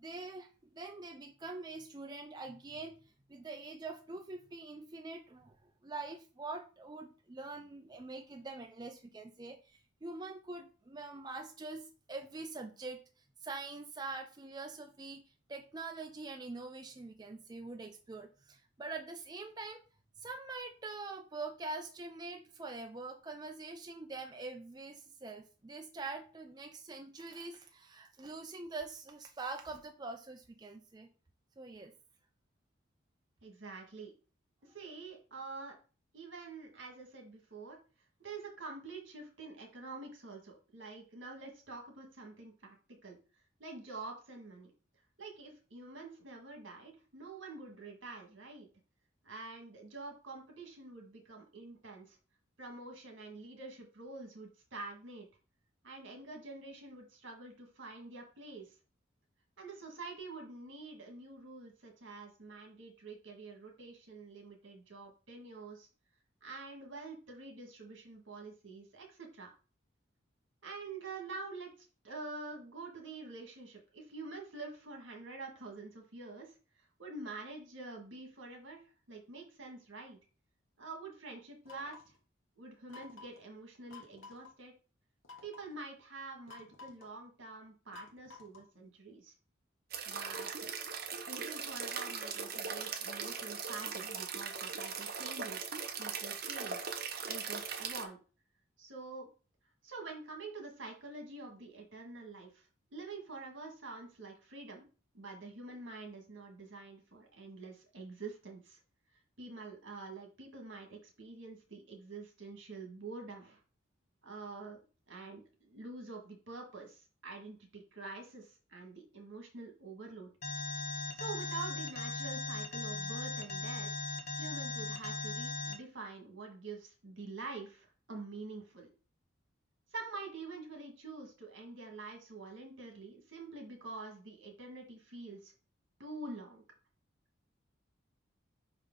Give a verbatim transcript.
They then they become a student again with the age of two hundred fifty infinite life. What would learn make it them endless? We can say human could ma- masters every subject, science, art, philosophy, technology, and innovation. We can say would explore, but at the same time. Some might uh, procrastinate forever, conversing them every self. They start the next centuries losing the s- spark of the process, we can say. So yes. Exactly. See, uh, even as I said before, there is a complete shift in economics also. Like, now let's talk about something practical, like jobs and money. Like, if humans never died, no one would retire, right? And job competition would become intense. Promotion and leadership roles would stagnate, and younger generation would struggle to find their place, and the society would need new rules such as mandatory career rotation, limited job tenures, and wealth redistribution policies, et cetera. And uh, now let's uh, go to the relationship. If humans lived for hundred or thousands of years, would marriage uh, be forever? Like, make sense, right? Uh, would friendship last? Would humans get emotionally exhausted? People might have multiple long term partners over centuries, but thinking forever might also break emotional fatigue because society changes, people change, interests evolve. So, so when coming to the psychology of the eternal life, living forever sounds like freedom, but the human mind is not designed for endless existence. People, uh, like people might experience the existential boredom uh, and lose of the purpose, identity crisis, and the emotional overload. So, without the natural cycle of birth and death, humans would have to redefine what gives the life a meaningful. Some might eventually choose to end their lives voluntarily simply because the eternity feels too long.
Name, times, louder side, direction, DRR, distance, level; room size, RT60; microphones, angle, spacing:
voice 1, 0.0-3.0 3.3-13.0 13.4-15.2 15.5-19.8 20.2-31.1 31.6-31.9, right 3 dB, 20° right, 4 dB, 0.4 m, -44 dB
voice 2, 33.4-34.1 34.6-35.7 36.1-37.8 38.2-42.8 43.0-43.2 43.6-44.7 45.2-48.7 49.2-52.2 52.6-55.3 55.8-58.8 59.6-65.9 66.4-69.5 70.6-71.7 72.0-76.5 77.0-78.8 79.1-80.2 80.8-82.1 82.6-84.7 85.4-89.3 90.0-90.7 91.3-95.7 96.0-96.9 97.2-98.2 98.8-99.3 99.8-104.9 105.1-108.8 109.4-113.6 114.2-114.8 115.1-120.3 121.1-123.9 124.3-128.9 129.9-135.5 136.0-136.6, right 3 dB, 70° right, 2 dB, 1.8 m, -47 dB
sound 1, 81.7-82.2 82.9-83.4 83.9-84.5 85.2-85.7 86.5-87.1 87.9-88.8, left 4 dB, 80° left, 1.2 m, -53 dB
sound 2, 89.9-98.0, right 6 dB, 50° right, 0.8 m, -40 dB
Alarm, 120.4-125.7, left 3 dB, 40° left, 1.0 m, -38 dB
5.3 x 5.0 x 3.8 m, 0.36 s
head